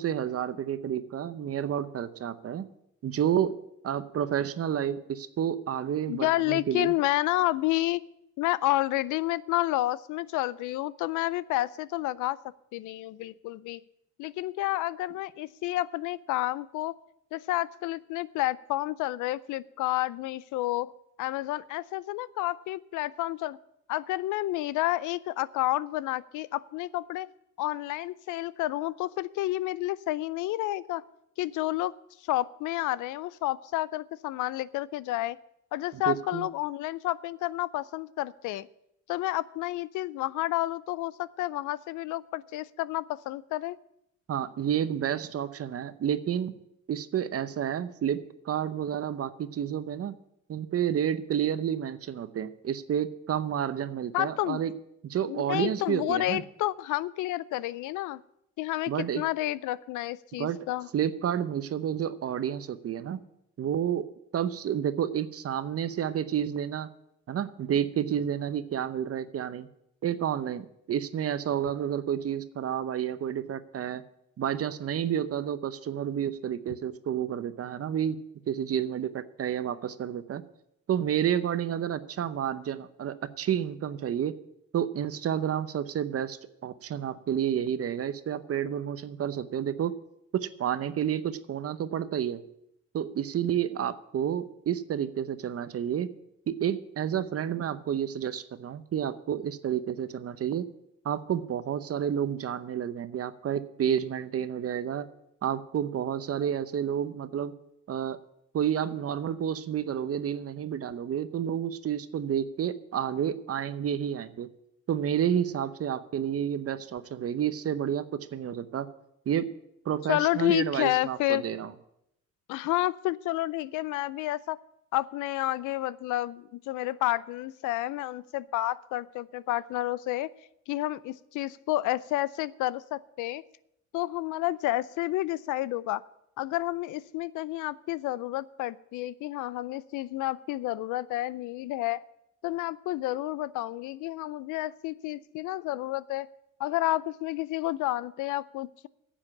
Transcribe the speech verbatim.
से हजार रुपए के करीब का नियर अबाउट खर्चा आता है, जो प्रोफेशनल लाइफ इसको आगे यार बढ़ाने के लेकिन लिए। मैं ना अभी मैं ऑलरेडी मैं इतना लॉस में चल रही हूँ, तो मैं अभी पैसे तो लगा सकती नहीं हूँ बिल्कुल भी। लेकिन क्या अगर मैं इसी अपने काम को, जैसे आजकल इतने प्लेटफॉर्म चल रहे हैं, फ्लिपकार्ट, मीशो, amazon, ऐसे ऐसे ना काफी प्लेटफॉर्म चल, अगर मैं मेरा एक अकाउंट बना के अपने कपड़े ऑनलाइन सेल करूं, तो फिर क्या ये मेरे लिए सही नहीं रहेगा कि जो लोग शॉप में आ रहे हैं वो शॉप से आकर के सामान लेकर के जाए? और जैसे आजकल देखो, लोग ऑनलाइन शॉपिंग करना पसंद करते हैं, तो मैं अपना ये चीज वहां डालूं तो हो सकता है वहां से भी लोग परचेज करना पसंद करें। हाँ ये एक बेस्ट ऑप्शन है, लेकिन इस पे ऐसा है, फ्लिपकार्ट वगैरह बाकी चीजों पे ना, इन पे रेट क्लियरली मेंशन होते हैं, इस पे एक कम मार्जिन मिलता हाँ है, तो और एक जो नहीं, ऑडियंस तो भी वो होती है ना, रेट तो हम क्लियर करेंगे ना कि हमें बट कितना रेट रखना है इस चीज बट का। फ्लिपकार्ट मीशो पे जो ऑडियंस होती है ना, वो तब से- देखो, एक सामने से आके चीज लेना है ना, देख के चीज लेना कि क्या मिल रहा है क्या नहीं, एक ऑनलाइन, इसमें ऐसा होगा कि अगर कोई चीज खराब आई है, कोई डिफेक्ट है, बाई चांस नहीं भी होता, तो कस्टमर भी उस तरीके से उसको वो कर देता है ना, भी किसी चीज में डिफेक्ट है या वापस कर देता है। तो मेरे अकॉर्डिंग अगर अच्छा मार्जिन और अच्छी इनकम चाहिए, तो इंस्टाग्राम सबसे बेस्ट ऑप्शन आपके लिए यही रहेगा। इस पे आप पेड प्रमोशन कर सकते हो। देखो, कुछ पाने के लिए कुछ खोना तो पड़ता ही है, तो इसीलिए आपको इस तरीके से चलना चाहिए कि एक एज अ फ्रेंड मैं आपको ये सजेस्ट कर रहा हूँ कि आपको इस तरीके से चलना चाहिए। आपको बहुत सारे लोग जानने लग जाएंगे, आपका एक पेज मेंटेन हो जाएगा, आपको बहुत सारे ऐसे लोग, मतलब अ, कोई आप नॉर्मल पोस्ट भी करोगे, रील नहीं भी डालोगे, तो लोग उस चीज को देख के आगे आएंगे ही आएंगे। तो मेरे हिसाब से आपके लिए ये बेस्ट ऑप्शन रहेगी, इससे बढ़िया कुछ भी नहीं हो सकता। ये चलो प्रोफेशनली ठीक है एडवाइस मैं आपको फिर। दे रहा हूँ। हाँ फिर चलो ठीक है, मैं भी ऐसा अपने आगे मतलब जो मेरे पार्टनर्स हैं मैं उनसे बात करती हूँ, अपने पार्टनरों से, कि हम इस चीज को ऐसे ऐसे कर सकते हैं। तो हमारा जैसे भी डिसाइड होगा, अगर हमें इसमें कहीं आपकी जरूरत पड़ती है कि हाँ हमें इस चीज में आपकी जरूरत है, नीड है, तो मैं आपको जरूर बताऊंगी कि हाँ मुझे ऐसी चीज की ना जरूरत है। अगर आप इसमें किसी को जानते हैं या कुछ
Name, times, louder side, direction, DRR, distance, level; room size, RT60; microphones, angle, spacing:
voice 1, 0.0-2.7 3.0-3.6 3.8-6.9 35.9-36.5 44.3-46.5 46.9-50.1 50.5-54.7 55.0-56.4 58.9-59.2 60.4-60.6 60.9-63.2 63.6-64.1 64.3-66.9 67.3-69.7 70.0-74.0 74.4-78.2 78.5-80.4 80.9-84.3 84.7-89.9 90.3-92.4 92.9-96.1 96.5-100.7 101.0-105.1 105.4-107.5 107.9-108.2 108.5-114.5 114.9-118.9 119.3-119.5 119.8-121.7, right 9 dB, 50° right, 14 dB, 0.8 m, -30 dB
voice 2, 6.1-8.0 8.4-12.4 12.7-13.8 14.2-16.9 17.3-20.9 21.2-23.6 23.9-27.3 27.6-31.0 31.4-31.9 32.2-35.4 35.7-38.7 39.1-43.8 54.1-54.6 55.3-58.2 58.6-60.9 120.1-121.4 122.5-124.6 124.9-130.3 130.7-133.4 133.9-136.0 136.4-142.0 142.4-146.3 146.6-148.9, left 16 dB, 90° left, 19 dB, 0.5 m, -30 dB
9.9 x 7.3 x 8.6 m, 0.79 s
cardioid pair, 90°, 30 cm